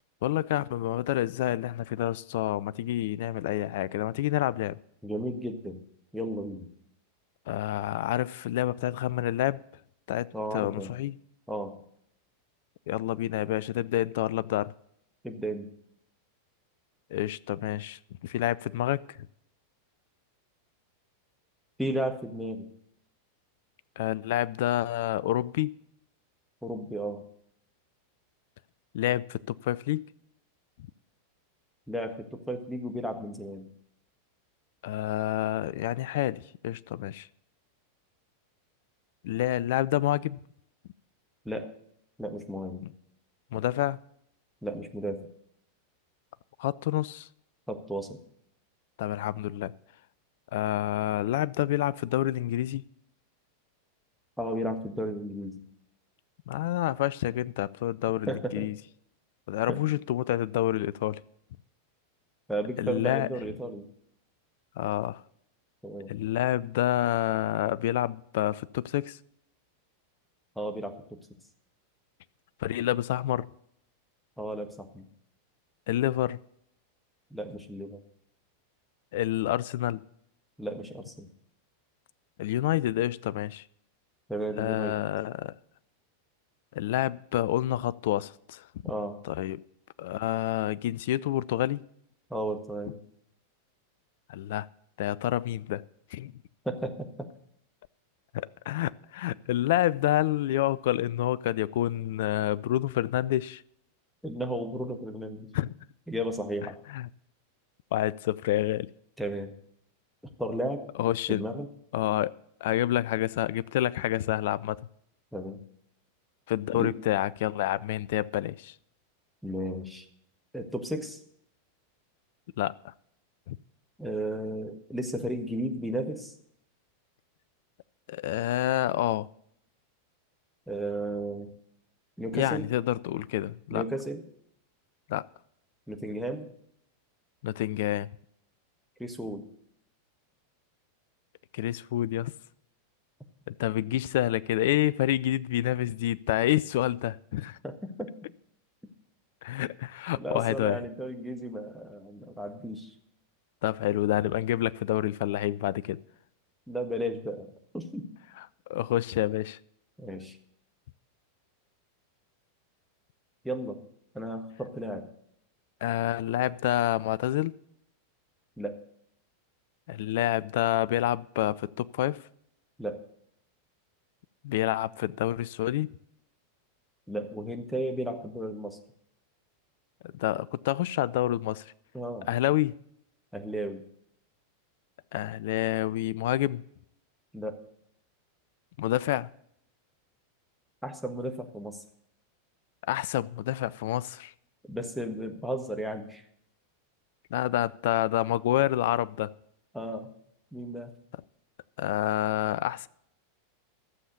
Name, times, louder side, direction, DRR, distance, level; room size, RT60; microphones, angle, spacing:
voice 1, 0.2-4.8 7.5-9.6 10.1-11.2 12.9-14.7 17.1-19.1 24.0-25.7 28.9-30.0 34.8-37.3 39.2-40.4 42.8-42.9 43.5-44.0 46.6-47.3 49.0-49.7 50.5-52.8 56.5-58.7 59.5-61.2 62.8-63.3 64.8-65.2 66.1-69.2 72.6-73.5 75.9-76.4 79.1-80.0 82.4-83.6 84.6-85.5 86.7-88.7 89.2-89.6 90.0-91.8 94.3-94.7 95.0-95.8 96.1-96.3 98.3-103.6 105.5-105.7 106.9-107.1 107.9-108.9 111.0-111.4 111.9-112.3 112.6-114.8 116.5-118.7 122.6-122.7 123.5-123.6 128.1-129.3 132.3-133.8 135.1-135.3 137.4-138.1 141.5-142.3 143.5-147.6 149.4-150.9 153.6-156.0 158.4-159.6 165.8-167.5 169.9-172.2 174.4-175.9 180.0-181.7 182.3-182.7 185.1-186.6 188.8-189.3 192.9-194.3 197.3-199.3 201.8-202.9, left 14 dB, 55° left, 19 dB, 0.4 m, -28 dB
voice 2, 5.0-5.8 6.1-6.7 10.3-10.9 11.5-11.8 15.2-15.7 21.8-22.7 26.6-27.2 31.9-33.7 41.4-41.7 42.2-42.8 44.6-45.3 47.7-48.1 54.4-55.6 58.3-58.7 59.7-59.8 62.5-63.8 65.8-66.1 70.5-71.0 74.4-75.0 77.3-78.0 80.6-81.3 84.3-84.9 88.8-89.2 92.3-93.0 96.6-97.1 104.2-105.5 106.1-106.8 109.2-109.5 110.4-110.9 111.3-111.7 115.3-115.6 116.7-116.9 119.4-120.0 120.5-121.2 124.0-126.3 130.7-131.5 132.2-132.7 133.7-134.2 135.9-136.5 139.0-139.4 147.6-148.1 150.2-152.9 156.7-157.5 157.7-158.1 160.0-160.4 163.4-163.8 164.1-165.0 168.6-168.8 172.8-173.0 177.1-178.8 181.9-182.3 183.3-183.8 187.3-187.5 190.8-191.8 194.7-196.2 199.7-200.1 200.5-200.9, right 1 dB, ahead, 4 dB, 1.5 m, -34 dB
13.0 x 7.2 x 6.7 m, 0.71 s
figure-of-eight pair, 90°, 0 cm